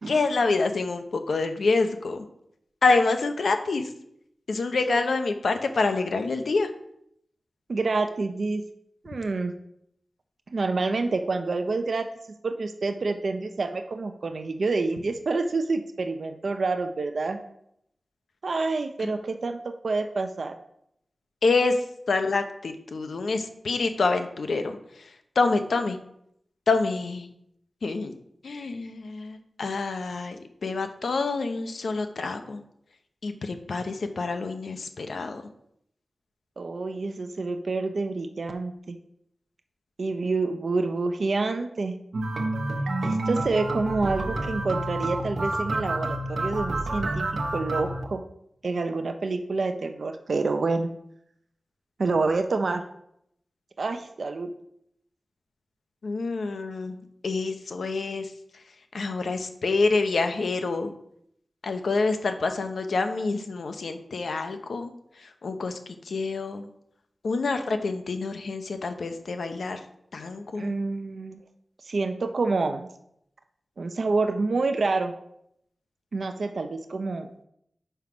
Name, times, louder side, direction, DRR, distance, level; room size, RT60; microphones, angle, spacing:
voice 1, 0.1-2.3 2.8-3.9 4.5-6.7 19.0-19.1 21.4-21.8 22.1-24.8 25.4-26.0 26.7-27.3 27.8-28.1 28.4-32.6 33.2-35.4 56.0-57.0 57.2-58.3 58.9-60.9 61.6-64.9 65.4-65.8 66.1-66.7 67.2-69.8 70.1-70.7, left 3 dB, 85° left, 7 dB, 0.7 m, -27 dB
voice 2, 7.7-8.6 9.0-9.5 10.5-12.1 12.4-17.4 18.4-19.6 19.8-20.5 36.6-39.0 40.0-41.9 43.0-47.3 47.5-48.2 48.6-50.9 52.0-52.8 53.8-54.5 70.6-71.4 71.8-72.9 73.8-75.1 76.1-77.3, right 3 dB, 65° right, 6 dB, 0.5 m, -27 dB
sound 1, 42.1-48.0, right 2 dB, 80° right, 1.0 m, -29 dB
5.6 x 4.9 x 5.9 m, 0.73 s
wide cardioid pair, 105°, 0 cm